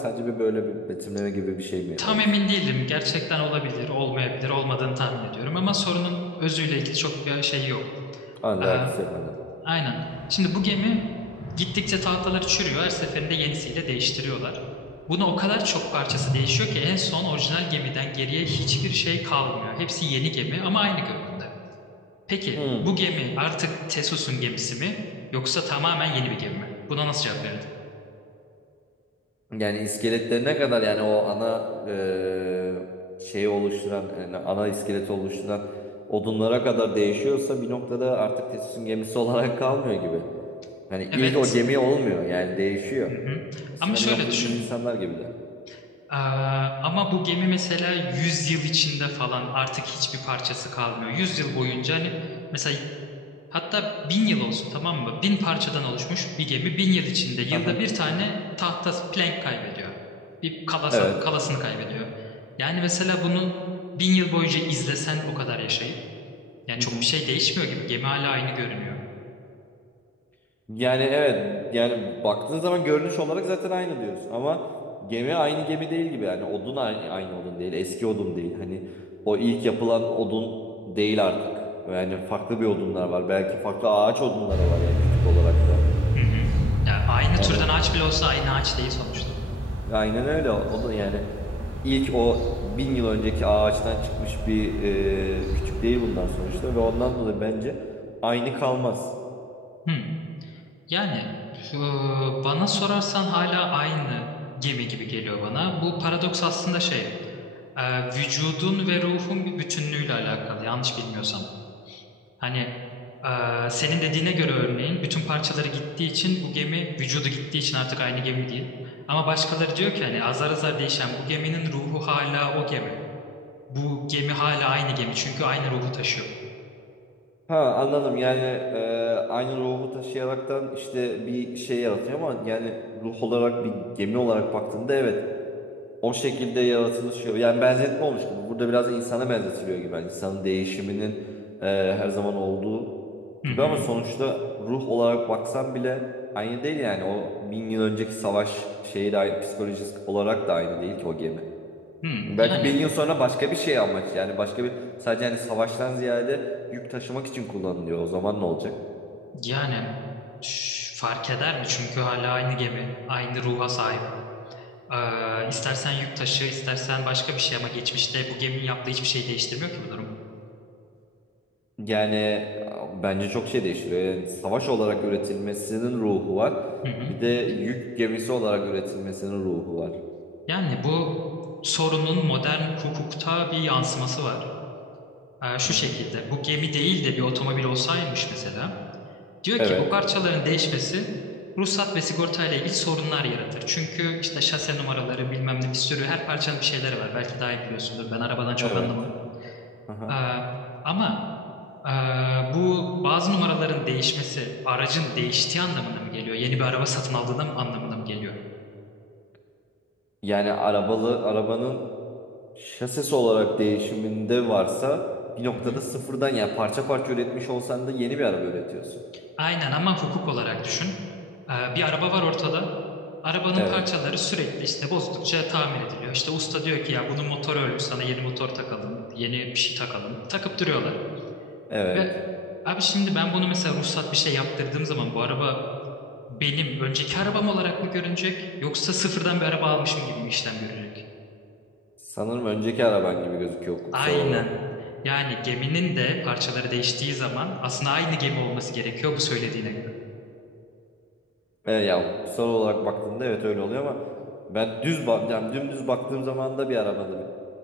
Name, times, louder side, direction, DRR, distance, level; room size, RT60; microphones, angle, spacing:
voice 1, 0.0-2.2 8.4-9.4 22.6-22.9 29.5-32.9 33.2-35.6 36.1-40.2 40.9-43.1 43.9-45.3 57.5-57.7 60.9-61.1 66.8-67.1 70.7-74.6 75.0-78.8 79.3-80.6 80.9-85.0 85.2-85.8 87.4-87.7 89.8-91.2 91.8-95.5 95.8-97.7 98.2-99.0 127.5-135.1 136.0-141.1 141.6-142.8 143.5-146.0 146.4-151.4 152.3-154.7 155.0-156.4 156.7-158.7 171.8-176.5 177.1-179.9 185.7-185.9 189.6-189.8 198.6-198.9 199.9-200.2 210.2-211.8 212.6-215.0 215.4-218.9 223.6-223.8 231.7-232.0 242.2-243.8 244.1-244.4 251.6-254.0 254.5-257.2, equal, 10° left, 5 dB, 0.4 m, -25 dB
voice 2, 2.0-7.8 8.1-8.3 8.6-8.9 9.6-10.0 10.3-11.0 11.6-14.5 15.1-21.5 22.3-24.9 25.3-27.6 41.1-41.5 43.1-44.6 45.7-45.8 46.1-52.8 53.5-59.9 60.4-63.5 64.0-65.9 66.7-69.0 86.1-86.5 86.8-89.3 99.9-100.1 100.9-101.3 101.5-104.3 104.6-107.4 107.8-111.4 111.9-112.0 112.4-112.7 113.2-123.0 123.7-126.3 143.4-143.8 152.0-152.7 159.3-159.9 160.4-164.0 164.5-170.1 176.8-177.1 180.5-181.1 181.6-184.4 185.4-188.7 189.4-191.1 191.6-199.1 199.4-199.6 200.1-200.4 200.8-201.2 201.8-208.4 215.5-215.8 219.4-220.9 221.5-222.7 223.2-231.0 231.9-232.1 232.6-235.6 236.3-240.9 243.9-244.5 245.0-249.9, left 4 dB, 85° left, 6 dB, 0.6 m, -25 dB
sound 1, 9.9-15.6 15.9-18.9, left 1 dB, 25° left, 1.0 m, -34 dB
sound 2, 84.5-97.1, equal, 60° right, 1.4 m, -25 dB
9.9 x 4.0 x 5.2 m, 2.7 s
head